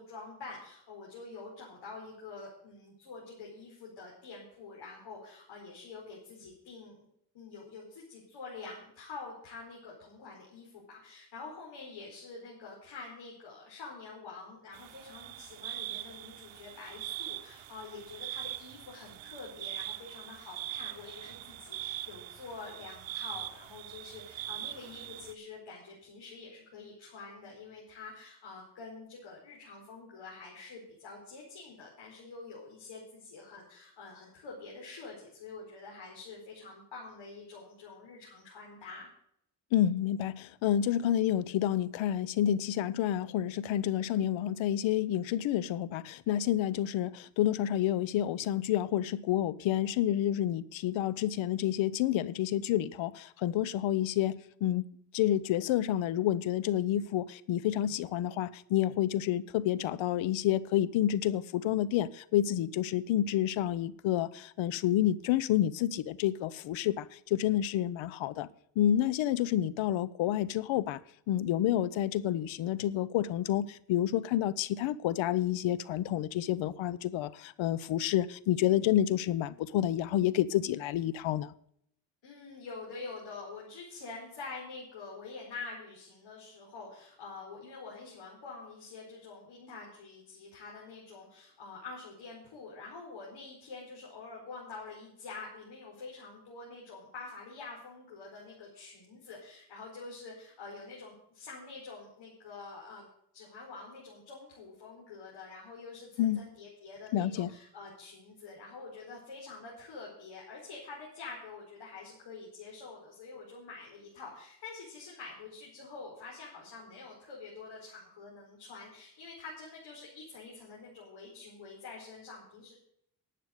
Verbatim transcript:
装扮，呃我就有找到一个，嗯，做这个衣服的店铺，然后，呃，也是有给自己定嗯，有有自己做两套它那个同款的衣服吧。然后后面也是那个看那个《少年王》，然后非常喜欢里面的女主角白素，呃，也觉得她的衣服很特别，然后非常的好看，我也是自己有做两套。然后就是，呃，那个衣服其实感觉平时也是可以穿的，因为它，呃，跟这个日常风格还是比较接近的，但是又有一些自己很呃，很特别的设计，所以我觉得还是非常棒的一种这种日常穿搭。嗯，明白。嗯，就是刚才你有提到，你看《仙剑奇侠传》啊，或者是看这个《少年王》，在一些影视剧的时候吧，那现在就是多多少少也有一些偶像剧啊，或者是古偶片，甚至是就是你提到之前的这些经典的这些剧里头，很多时候一些嗯。这个角色上的，如果你觉得这个衣服你非常喜欢的话，你也会就是特别找到一些可以定制这个服装的店，为自己就是定制上一个嗯属于你专属你自己的这个服饰吧，就真的是蛮好的。嗯，那现在就是你到了国外之后吧，嗯，有没有在这个旅行的这个过程中，比如说看到其他国家的一些传统的这些文化的这个呃服饰，你觉得真的就是蛮不错的，然后也给自己来了一套呢？嗯，有的有的。我之前在那个维也纳旅行的时候，呃，我因为我很喜欢逛一些这种 vintage 以及它的那种呃二手店铺，然后我那一天就是偶尔逛到了一家，里面有非常多那种巴伐利亚风格的那个裙子，然后就是呃有那种像那种那个呃。指环王那种中土风格的，然后又是层层嗯，叠叠的那种了解。呃裙子，然后我觉得非常的特别，而且它的价格我觉得还是可以接受的，所以我就买了一套。但是其实买回去之后，我发现好像没有特别多的场合能穿，因为它真的就是一层一层的那种围裙围在身上，平时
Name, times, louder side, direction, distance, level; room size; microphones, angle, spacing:
voice 1, 0.0-7.0 7.3-39.1 82.2-103.1 103.3-122.8, left 4 dB, 70° left, 4.9 m, -47 dB
sound 1, 14.7-25.3, right 15 dB, 80° right, 1.0 m, -42 dB
voice 2, 39.7-54.9 55.1-68.5 68.8-71.0 71.3-81.5 106.2-106.4 107.1-107.5, left 12 dB, 90° left, 0.8 m, -29 dB
12.0 x 7.9 x 6.5 m
cardioid pair, 110°, 45 cm